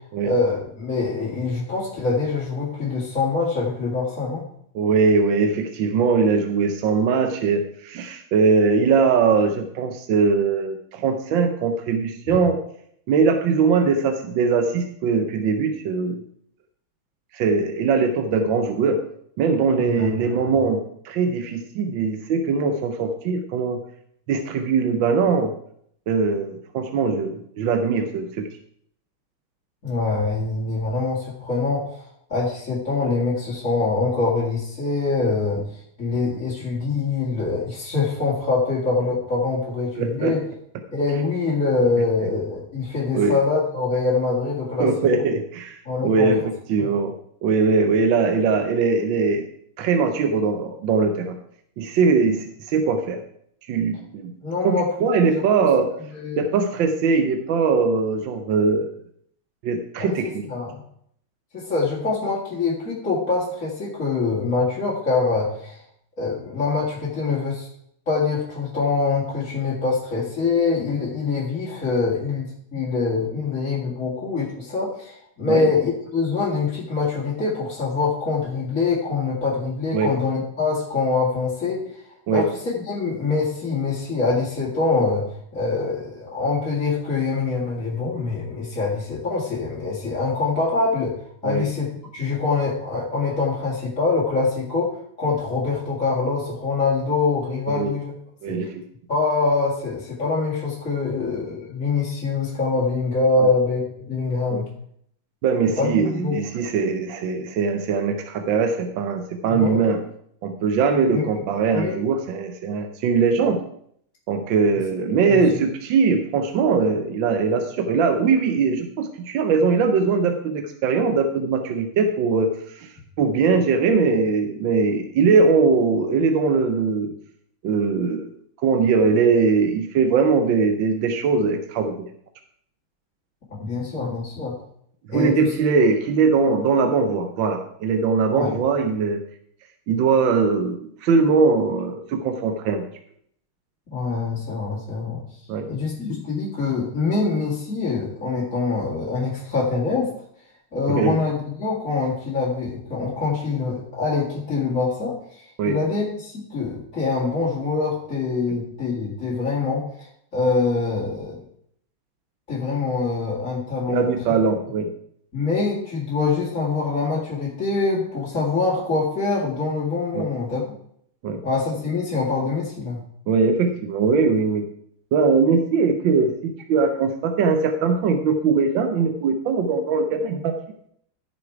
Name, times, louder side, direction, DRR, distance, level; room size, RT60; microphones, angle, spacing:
voice 1, 0.2-4.5 19.8-20.7 29.8-35.6 36.0-40.4 40.9-44.9 45.8-46.4 46.8-47.0 54.4-54.9 55.2-55.7 56.1-56.4 60.0-60.8 61.5-65.8 66.2-67.7 68.1-82.0 82.3-91.9 92.1-98.1 98.5-98.7 99.1-104.6 105.8-106.4 109.5-109.9 111.1-111.4 111.7-112.0 115.3-115.4 133.5-134.5 135.1-135.5 138.3-138.5 143.9-145.2 145.7-150.1 150.7-159.8 160.3-161.4 162.5-164.0 165.3-170.8 171.4-173.0, left 4 dB, 35° left, -7 dB, 2.7 m, -24 dB
voice 2, 4.7-12.6 13.1-16.2 17.3-19.0 19.4-23.8 24.3-25.5 26.1-28.5 40.0-40.3 43.1-43.4 44.8-46.4 46.7-47.1 47.4-49.4 49.8-51.4 51.8-53.2 53.7-54.3 54.6-55.9 56.4-58.9 59.6-60.5 75.5-75.7 79.9-80.1 82.3-82.5 91.4-91.6 97.7-97.9 98.4-98.8 103.4-103.5 104.5-104.6 105.4-110.0 110.4-113.6 114.3-122.9 123.2-127.1 127.6-128.3 128.6-132.1 135.1-139.2 139.9-142.8 145.5-145.7 150.9-151.2 155.6-155.8 163.9-164.9 170.1-170.3 171.2-171.4 173.3-174.7 175.1-180.5, right 5 dB, 65° right, 6 dB, 1.4 m, -21 dB
14.5 x 6.6 x 4.7 m, 0.68 s
omnidirectional pair, 2.4 m